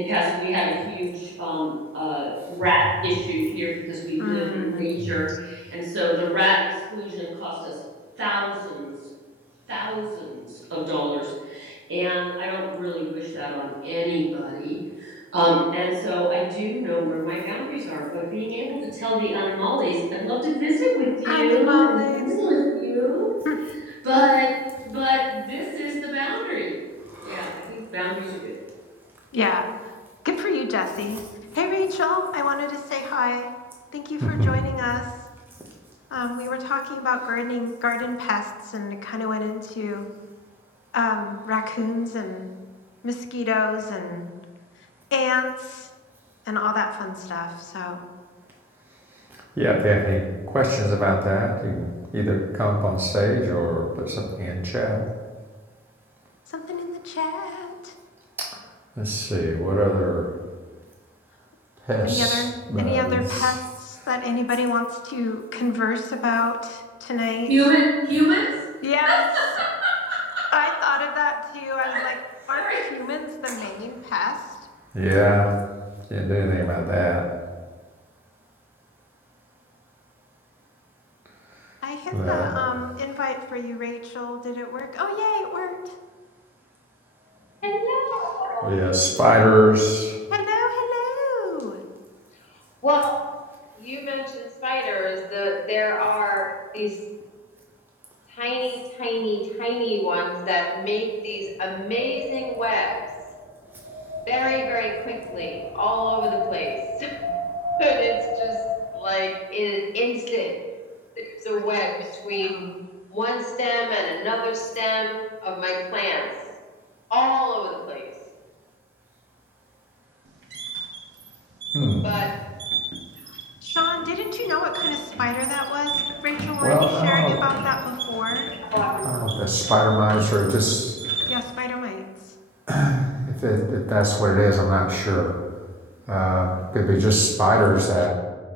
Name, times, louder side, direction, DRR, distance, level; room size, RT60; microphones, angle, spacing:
voice 1, 0.0-7.7 8.2-8.9 9.7-23.3 24.0-24.5 24.8-26.7 27.2-28.5 67.5-68.5 69.0-69.1 69.6-70.4 71.8-72.0 72.5-72.8, equal, 85° right, -7 dB, 0.9 m, -24 dB
voice 2, 4.2-5.0 5.3-5.4 21.2-22.3 23.4-23.7 29.3-29.7 30.2-31.2 31.5-33.5 33.9-35.1 36.1-40.1 40.9-42.5 43.0-44.3 45.1-45.9 46.5-48.0 56.5-57.9 62.0-67.5 68.8-69.2 70.5-72.1 72.5-74.4 81.8-86.0 90.3-91.8 111.5-111.9 112.4-112.8 123.6-128.5 131.3-132.0, left 4 dB, 80° left, 7 dB, 0.4 m, -26 dB
voice 3, 27.1-27.6 34.2-34.6 49.6-55.0 59.0-60.2 61.9-63.5 74.9-75.5 76.1-77.2 82.1-82.5 88.6-90.2 121.7-122.0 126.6-127.4 129.0-130.9 132.7-135.3 136.1-138.1, equal, 10° right, -2 dB, 0.5 m, -21 dB
voice 4, 87.6-88.6 92.8-93.1 93.8-96.5 96.7-96.9 98.3-102.9 104.3-107.3 107.8-108.5 108.9-110.5 111.2-111.9 112.2-112.7 113.1-116.3 117.1-118.1 122.0-122.3 128.7-129.0, left 1 dB, 40° left, 0 dB, 0.6 m, -25 dB
Wind, 101.2-109.1, left 1 dB, 40° right, 1.4 m, -30 dB
sound 1, 120.3-131.6, right 5 dB, 65° right, 0.6 m, -31 dB
5.1 x 2.7 x 3.2 m, 1.3 s
head